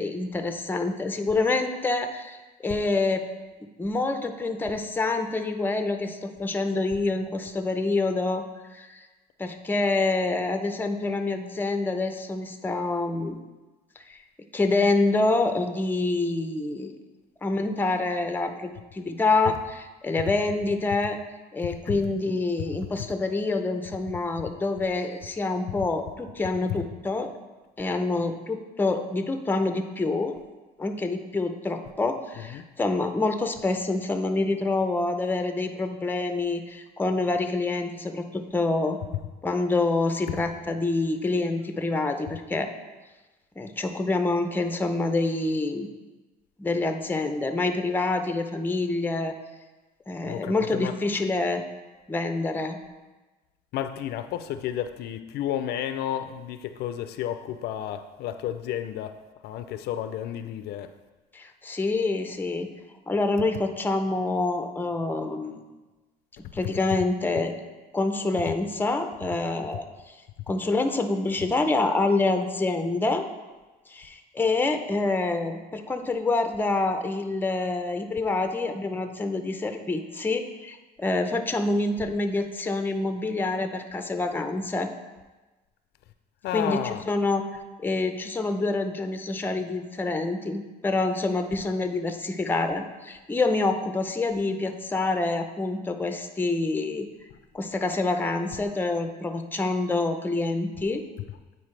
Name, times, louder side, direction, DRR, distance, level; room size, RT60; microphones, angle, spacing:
voice 1, 0.0-3.2 3.8-8.5 8.7-9.1 9.4-13.4 14.1-14.2 14.5-16.9 17.4-21.2 21.5-27.3 27.8-30.4 30.8-39.0 39.4-42.7 43.6-45.9 46.6-49.4 50.1-51.6 52.1-52.8 61.3-62.7 63.1-65.6 66.5-67.5 67.9-69.9 70.5-73.2 73.9-84.9 86.5-87.5 87.8-97.1 97.5-101.0, left 3 dB, 10° left, 6 dB, 0.5 m, -26 dB
voice 2, 50.3-50.9 53.7-59.1 59.4-60.9 86.4-87.0, left 11 dB, 75° left, 10 dB, 0.4 m, -32 dB
8.8 x 4.5 x 3.2 m, 1.2 s
cardioid pair, 110°, 17 cm